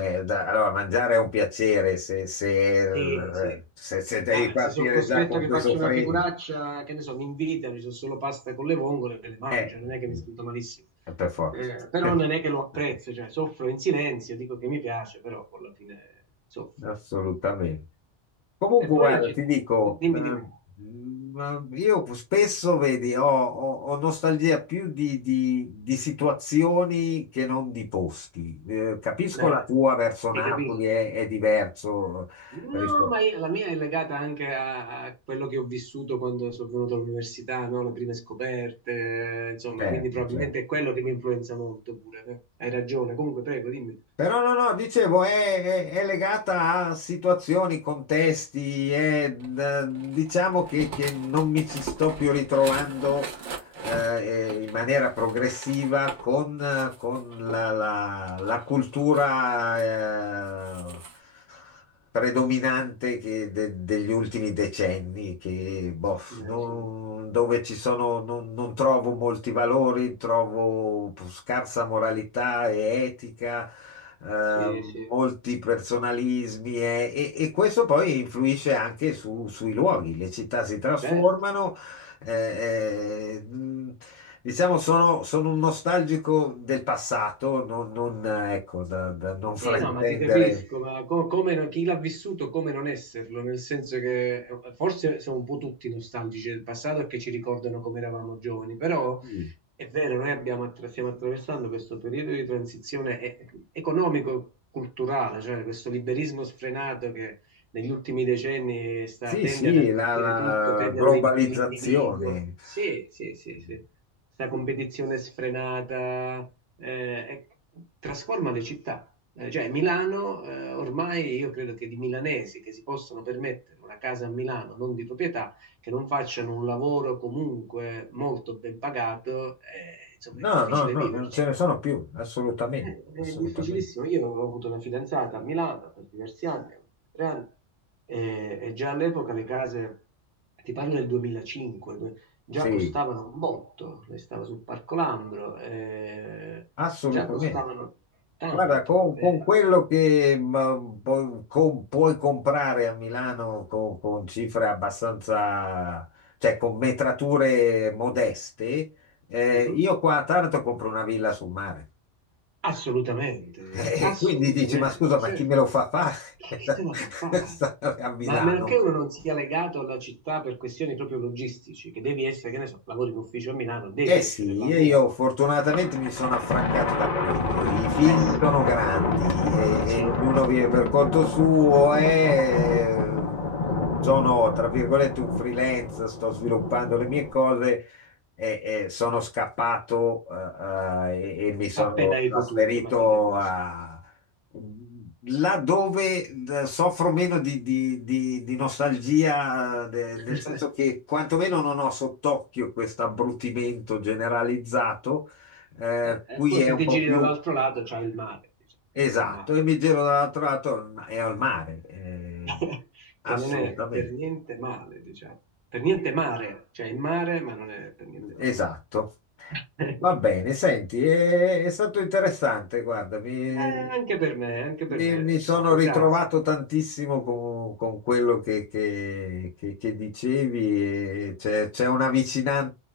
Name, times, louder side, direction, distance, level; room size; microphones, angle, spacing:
voice 1, 0.0-6.2 9.5-9.7 10.1-10.2 11.2-11.5 12.0-12.1 16.8-17.8 18.6-20.4 20.8-33.1 39.8-40.0 40.3-40.5 44.2-61.0 61.3-61.8 62.1-90.6 99.3-99.4 109.3-112.5 130.3-132.9 133.2-133.8 142.6-142.9 146.8-147.5 148.5-156.0 156.4-158.9 159.3-161.8 163.7-166.3 166.7-168.7 174.1-183.6 184.0-188.1 188.4-194.0 194.5-207.3 209.0-212.6 213.2-214.0 218.2-219.1 219.4-219.6 220.0-223.9 224.9-232.7, left 6 dB, 85° left, 1.0 m, -25 dB
voice 2, 2.9-3.6 4.3-10.8 11.5-16.1 16.5-16.7 19.0-19.3 19.8-20.5 29.3-29.6 30.3-30.8 32.5-44.0 66.3-66.8 74.6-75.1 81.0-81.3 89.6-99.5 99.8-104.5 104.7-107.3 107.7-109.9 110.2-112.4 112.6-113.8 114.4-116.5 116.8-117.5 118.0-119.0 119.4-123.6 123.8-131.4 132.8-136.8 137.1-137.5 138.1-140.0 140.6-142.2 142.5-146.6 147.1-147.9 148.4-149.5 159.5-159.8 162.6-164.9 165.3-165.4 166.4-167.5 168.2-175.0 178.1-178.3 179.9-180.8 191.8-193.4 200.2-200.6 206.0-208.4 208.9-209.5 212.4-215.3 215.7-218.4 219.5-220.0 223.5-226.1, right 4 dB, 65° right, 1.2 m, -30 dB
sound 1, 49.4-56.3 56.6-57.6 58.3-59.8 60.5-61.2, right 6 dB, 90° right, 1.1 m, -38 dB
Thunder, 175.5-187.3, left 3 dB, 50° left, 0.5 m, -27 dB
2.8 x 2.0 x 3.3 m
omnidirectional pair, 1.2 m